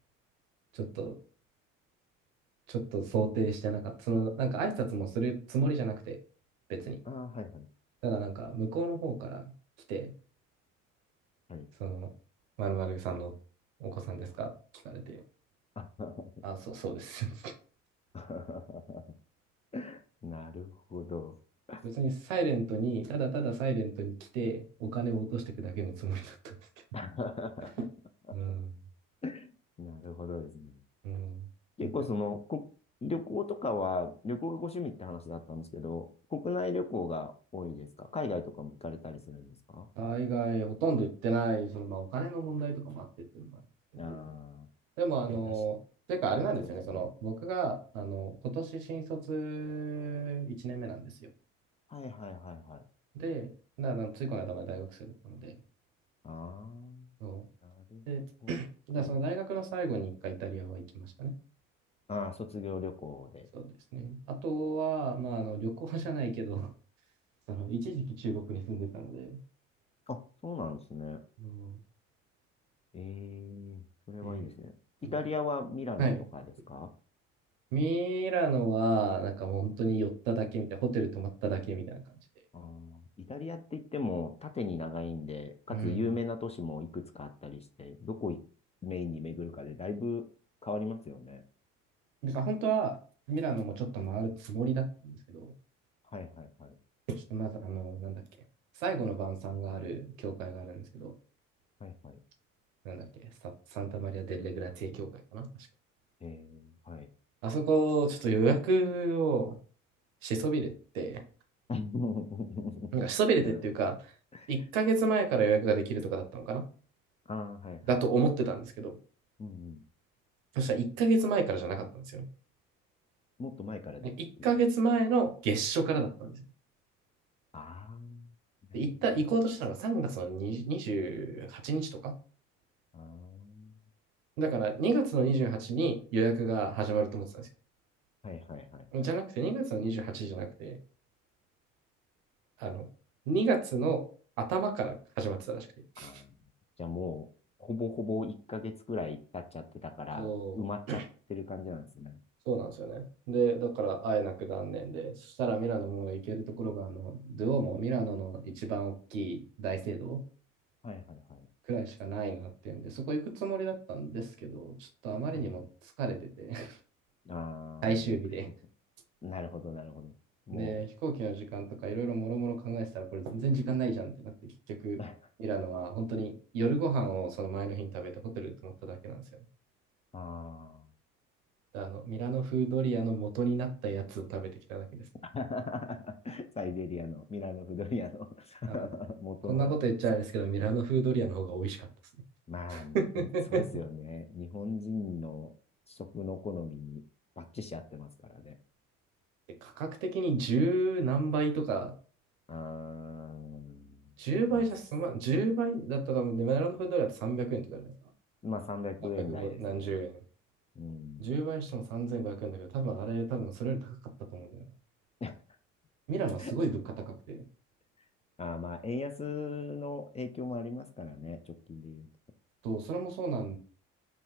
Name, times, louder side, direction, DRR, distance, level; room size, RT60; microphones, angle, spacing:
voice 1, 0.7-1.2 2.7-6.2 6.7-7.0 8.0-9.5 9.9-10.1 11.8-12.1 12.6-13.3 13.8-14.5 14.8-15.2 16.4-17.5 21.8-26.5 28.3-28.7 31.0-31.4 40.0-43.5 44.0-44.3 45.0-45.8 46.1-51.3 53.1-53.5 53.8-55.6 57.2-57.5 58.1-61.3 63.5-66.7 67.5-69.4 71.4-71.8 74.2-74.5 75.0-75.1 76.0-76.2 77.7-82.0 85.7-86.0 92.2-93.0 93.3-95.5 97.1-98.2 98.8-101.1 102.8-105.5 107.4-109.5 110.2-111.2 112.9-114.1 114.5-116.6 117.9-119.0 120.5-122.3 124.0-126.4 128.7-132.1 134.4-137.5 138.9-140.8 142.6-142.9 143.3-144.0 144.4-145.7 146.0-146.2 150.2-150.6 150.9-151.0 152.5-160.2 161.7-165.6 166.0-166.8 167.8-168.5 170.5-175.0 175.4-179.2 181.7-185.1 188.7-188.8 189.5-191.9 192.7-193.6 199.6-201.9 204.2-207.9 209.3-210.2 211.2-214.0 214.3-214.7 216.1-217.5 222.6-223.6, right 4 dB, 80° right, 6 dB, 0.6 m, -32 dB
voice 2, 7.1-7.7 11.5-11.7 15.8-16.3 18.1-19.2 19.7-21.4 21.7-21.8 26.9-27.7 29.2-29.5 29.8-30.8 31.8-32.6 33.0-39.9 44.0-44.7 45.5-45.6 46.4-46.5 46.8-47.0 51.9-52.8 56.2-57.1 57.6-58.0 58.4-58.5 59.0-59.2 62.1-63.5 70.1-71.2 72.9-74.7 75.0-76.9 82.5-88.4 88.8-90.3 90.6-91.4 96.1-96.7 101.8-102.2 106.2-107.1 111.7-113.1 113.4-113.6 114.3-114.5 117.3-117.8 119.4-119.8 123.4-124.1 127.5-128.3 132.9-133.7 138.2-139.1 146.0-146.3 146.8-147.3 147.6-151.0 151.3-152.2 160.8-161.5 165.3-165.7 167.3-168.2 168.4-168.5 169.2-170.1 170.5-170.8 175.0-175.2 180.1-180.9 185.3-189.7 192.5-195.5 195.9-197.0 197.4-198.6 202.5-204.1 204.5-204.6 208.4-210.0 210.8-211.3 215.2-215.4 216.4-216.5 218.4-222.1, left 4 dB, 20° left, 8 dB, 0.3 m, -38 dB
3.9 x 2.3 x 2.9 m, 0.41 s
hypercardioid pair, 45°, 38 cm